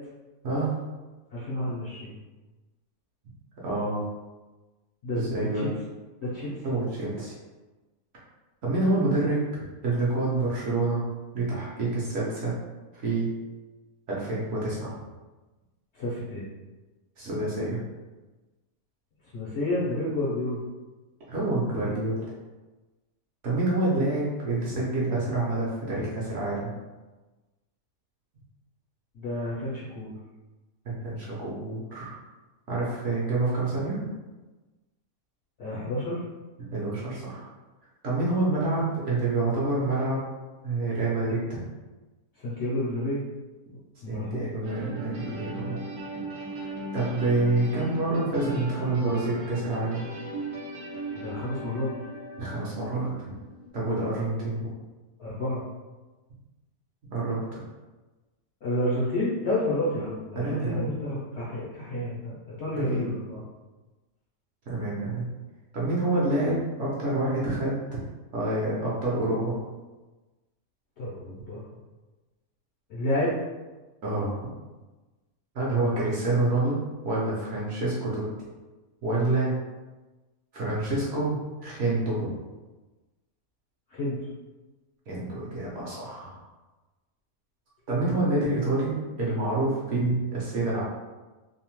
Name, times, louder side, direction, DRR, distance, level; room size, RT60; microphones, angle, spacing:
voice 1, 1.3-2.1 5.0-5.7 6.2-6.6 15.9-16.4 19.3-20.6 29.1-30.1 35.6-36.2 42.4-43.2 44.0-44.5 51.1-51.9 55.2-55.6 58.6-63.4 71.0-71.6 72.9-73.3 83.9-84.2, left 1 dB, 65° left, -8 dB, 0.7 m, -30 dB
voice 2, 3.6-4.0 5.1-5.7 6.6-7.3 8.6-9.4 9.8-11.0 11.3-12.5 12.9-13.3 14.1-14.9 17.2-17.8 21.3-22.2 23.4-26.7 30.8-32.1 32.7-34.0 36.7-37.5 38.0-40.2 40.6-41.4 44.1-45.8 46.6-50.1 52.4-53.3 53.7-54.7 57.1-57.6 60.4-60.9 62.7-63.1 64.7-65.3 65.7-67.8 68.3-69.5 74.0-74.4 75.5-76.8 77.0-78.2 79.0-79.6 80.5-82.3 85.1-86.4 87.9-90.8, right 2 dB, 60° right, -7 dB, 0.8 m, -27 dB
sound 1, 44.6-53.7, right 1 dB, 80° right, 0.4 m, -38 dB
2.7 x 2.0 x 2.9 m, 1.2 s
omnidirectional pair, 1.7 m